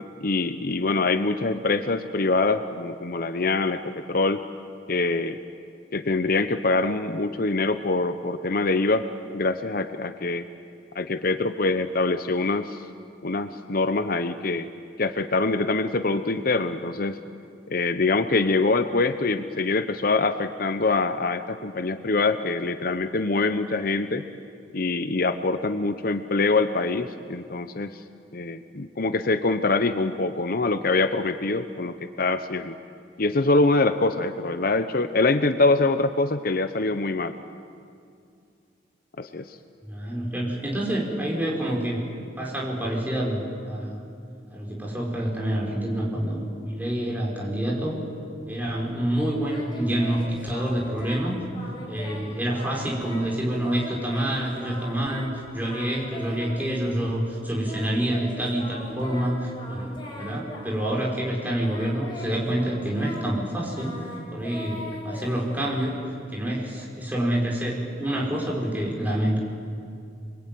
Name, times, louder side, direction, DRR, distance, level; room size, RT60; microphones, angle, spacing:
voice 1, 0.2-4.4 4.9-5.4 5.9-9.1 9.3-10.5 10.9-12.9 13.2-14.7 15.0-17.2 17.7-24.2 24.7-28.0 28.3-32.7 33.2-37.3 39.2-39.6, left 3 dB, 50° left, 10 dB, 0.8 m, -24 dB
voice 2, 39.8-42.1 42.4-44.0 44.5-48.0 48.5-51.4 51.9-64.1 64.3-69.4, right 1 dB, 10° right, -3 dB, 5.5 m, -27 dB
Singing, 49.4-51.3 51.5-52.3 52.5-53.3 53.5-55.3 55.6-57.1 57.7-61.3 61.6-66.0, left 1 dB, 25° left, 6.9 m, -40 dB
28.0 x 22.5 x 9.4 m, 2.4 s
head